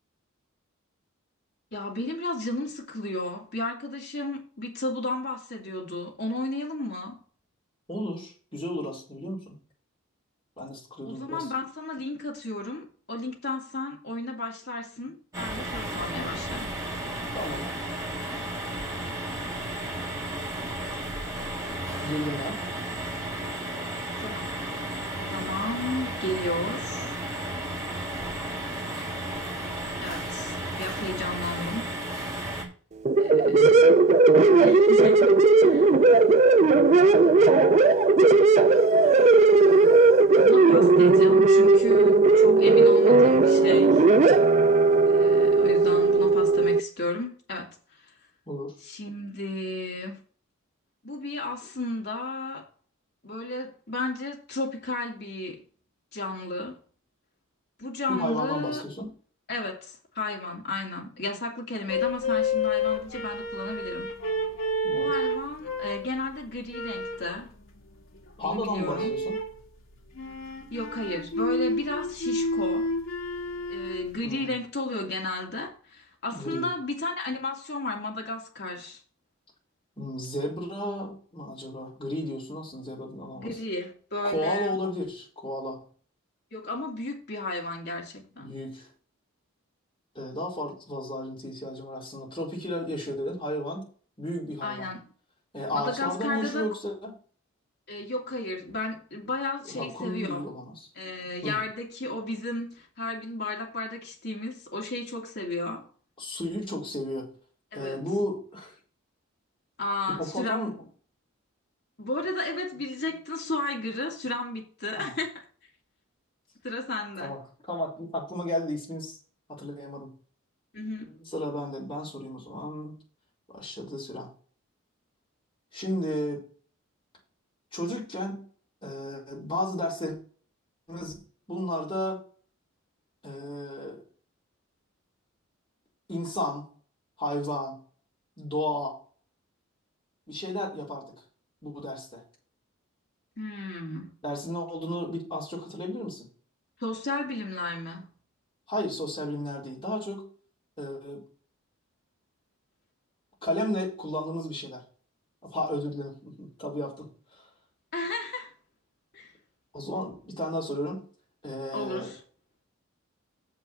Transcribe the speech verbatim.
Ya benim biraz canım sıkılıyor. Bir arkadaşım bir tabudan bahsediyordu. Onu oynayalım mı? Olur. Güzel olur aslında biliyor musun? Ben de O sıkılıyordum zaman biraz. ben sana link atıyorum. O linkten sen oyuna başlarsın. Ben de soru sormaya başlarım. Tamam. Girdim ben. Tamam. Zaman geliyor. Evet. Biraz heyecanlandım. Bunu pas çünkü çok emin olmadığım bir şey. Ee, o yüzden buna pas demek istiyorum. Evet. Olur. Şimdi bu bir aslında böyle bence tropikal bir canlı. Bu Bir hayvandan canlı bahsediyorsun. evet hayvan aynen. Yasaklı kelimeydi ama sen şimdi hayvan deyince ben de kullanabilirim. Bu Evet. hayvan e, genelde gri renkte. Bunu Pandadan mı biliyorum. bahsediyorsun? Yok hayır. Böyle biraz şişko. e, gri Hmm. renkte oluyor genelde. Gri. Aslında bir tane animasyon var Madagaskar. Hmm, Zebra mı acaba? Gri diyorsun aslında zebradan olamaz. Gri. Koala Böyle olabilir. Koala. yok ama büyük bir hayvan gerçekten. Büyük. Ee, daha farklı fazla ayrıntı ihtiyacım var aslında. Tropikler yaşıyor dedin. Hayvan. Büyük bir hayvan. Aynen. Ee, ağaçlarda mı Madagaskar'da yaşıyor da yoksa? e, yok hayır. Ben bayağı şey Ulan kuyu gibi seviyor. olamaz. E, Hı. Yerdeki o bizim her gün bardak bardak içtiğimiz o şeyi çok seviyor. Suyu çok seviyor. Ee, Evet. bu Aa sürem. hipopotam Bu arada evet bilecektin su aygırı. Sürem bitti. Sıra sende. tamam. Tam akl- aklıma geldi isminiz hatırlayamadım. Hı hı. Sıra bende. Ben sorayım o zaman. Başladı sıra. Şimdi çocukken e, bazı derslerimiz bunlarda e, insan, hayvan, doğa bir şeyler yapardık bu, bu derste. Hmm. Dersin ne olduğunu bir, az çok hatırlayabilir misin? Sosyal bilimler mi? Hayır, sosyal bilimler değil. Daha çok e, kalemle kullandığımız bir şeyler. Ha, özür dilerim. Tabii yaptım. O zaman bir tane daha soruyorum. E, Olur.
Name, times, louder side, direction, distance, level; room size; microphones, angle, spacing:
voice 1, 1.7-7.2 11.0-16.7 24.2-24.5 25.2-27.1 30.0-31.9 33.2-33.9 34.6-36.0 40.3-44.0 45.0-47.7 48.8-50.2 51.0-52.7 53.2-55.6 56.1-56.8 57.8-58.8 59.5-64.1 64.9-67.5 68.4-69.1 70.7-72.9 73.7-79.0 83.3-84.8 86.5-88.5 94.6-95.1 95.7-96.7 97.9-100.5 101.0-105.9 107.7-108.0 109.8-110.8 112.0-115.3 116.6-117.3 120.7-121.3 143.4-144.1 146.8-148.0 157.9-158.5 159.1-159.3 161.7-162.2, left 2 dB, 50° left, 2.8 m, -33 dB
voice 2, 7.9-9.6 10.6-11.5 17.3-17.7 22.0-22.6 33.5-33.7 48.5-48.7 58.1-59.1 64.8-65.1 68.4-69.4 74.2-74.6 76.3-76.7 80.0-83.5 84.2-85.8 88.4-88.9 90.1-93.9 94.2-94.9 95.5-97.2 99.7-100.9 101.4-101.6 106.2-107.3 107.7-108.7 110.1-110.7 114.9-115.1 117.2-117.4 117.7-119.2 119.5-120.1 121.3-123.0 123.5-124.3 125.7-126.4 127.7-128.5 128.8-130.2 130.9-131.2 131.5-132.2 133.2-134.0 136.1-136.7 137.2-137.8 138.4-139.0 140.3-141.1 141.6-142.2 144.2-146.3 148.7-150.3 150.8-151.2 153.4-154.8 155.4-157.5 159.7-161.1 161.4-162.1, left 1 dB, 25° left, 4.6 m, -33 dB
sound 1, 15.3-32.6, right 1 dB, 15° right, 2.9 m, -33 dB
sound 2, 33.1-46.8, right 3 dB, 30° right, 0.3 m, -17 dB
sound 3, 61.9-66.1 66.7-67.3 68.9-69.6 70.2-74.1, left 2 dB, 70° left, 2.0 m, -29 dB
7.3 x 5.6 x 7.2 m
head